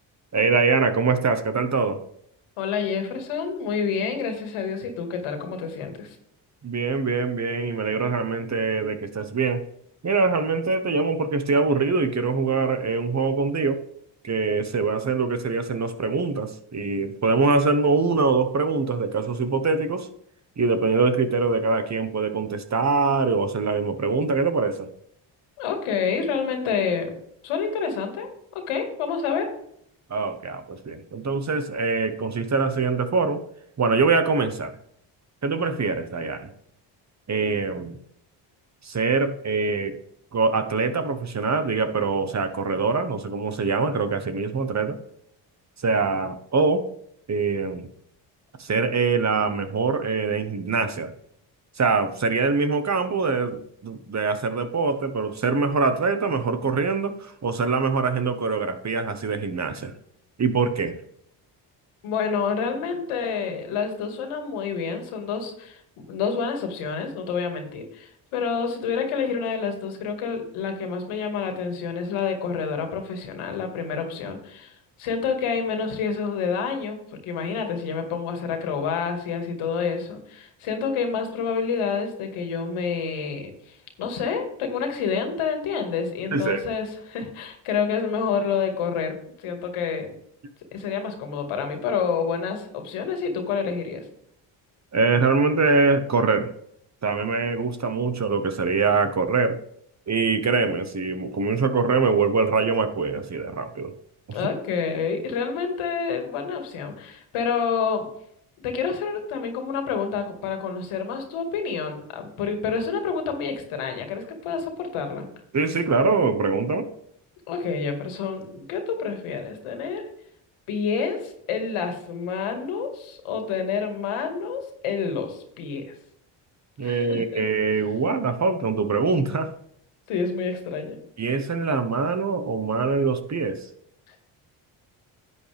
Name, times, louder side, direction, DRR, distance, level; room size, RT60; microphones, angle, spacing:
voice 1, 0.3-2.0 6.6-9.6 10.0-13.8 14.2-20.1 20.6-24.9 30.1-33.4 33.8-34.7 35.4-36.5 37.3-38.0 38.8-40.0 40.3-45.0 45.8-46.8 47.3-47.9 48.6-51.1 51.8-59.9 60.4-61.0 86.3-86.6 94.9-96.5 97.0-99.6 100.1-103.9 104.3-104.4 115.5-116.9 126.8-129.5 131.2-133.7, right 4 dB, 35° right, 9 dB, 1.2 m, -23 dB
voice 2, 2.6-6.2 25.6-27.2 27.4-29.5 62.0-89.2 89.4-90.1 90.7-94.0 104.3-108.1 108.6-115.2 117.5-120.0 120.7-125.9 126.8-127.4 130.1-131.0 134.1-134.2, left 6 dB, 85° left, 5 dB, 2.2 m, -28 dB
11.0 x 8.2 x 3.5 m, 0.69 s
supercardioid pair, 75°, 49 cm